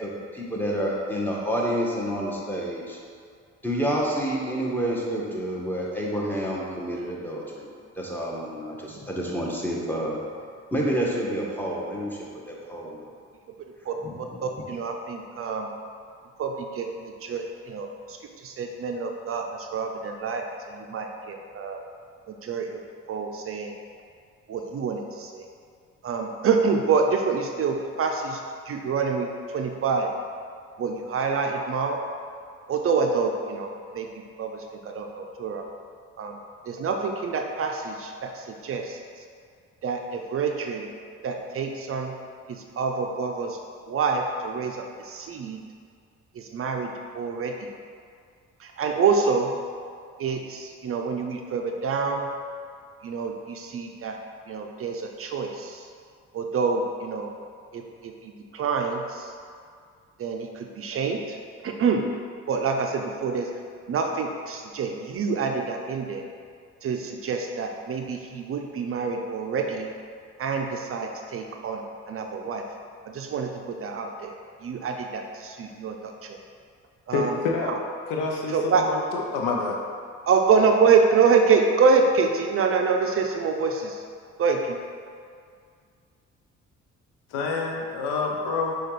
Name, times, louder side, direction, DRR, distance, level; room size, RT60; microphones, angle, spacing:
voice 1, 0.0-3.0 3.6-10.2 10.7-12.2 12.5-13.0 14.0-14.2, equal, 5° left, -4 dB, 1.1 m, -29 dB
voice 2, 14.4-15.7 16.4-18.2 18.4-21.8 22.3-22.8 23.1-23.7 24.5-25.5 26.0-28.4 28.7-29.3 29.5-30.1 30.8-32.0 32.7-34.1 34.4-34.6 34.8-35.6 36.2-36.4 36.7-39.0 39.8-40.9 41.2-42.1 42.5-43.6 43.9-45.6 46.4-47.7 48.6-49.6 50.2-52.3 53.0-54.2 54.5-55.8 56.3-57.3 57.7-59.3 60.2-61.2 61.6-62.1 62.5-63.5 63.9-66.2 66.8-69.9 70.4-72.7 73.1-74.3 74.6-76.4 77.1-77.4 77.7-77.8 78.5-78.9 80.3-84.0 84.4-84.8, right 5 dB, 45° right, 3 dB, 0.5 m, -26 dB
voice 3, 77.1-77.7 78.1-79.7 87.3-88.8, left 4 dB, 90° left, 0 dB, 0.6 m, -27 dB
6.4 x 2.4 x 3.1 m, 2.2 s
supercardioid pair, 65°, 31 cm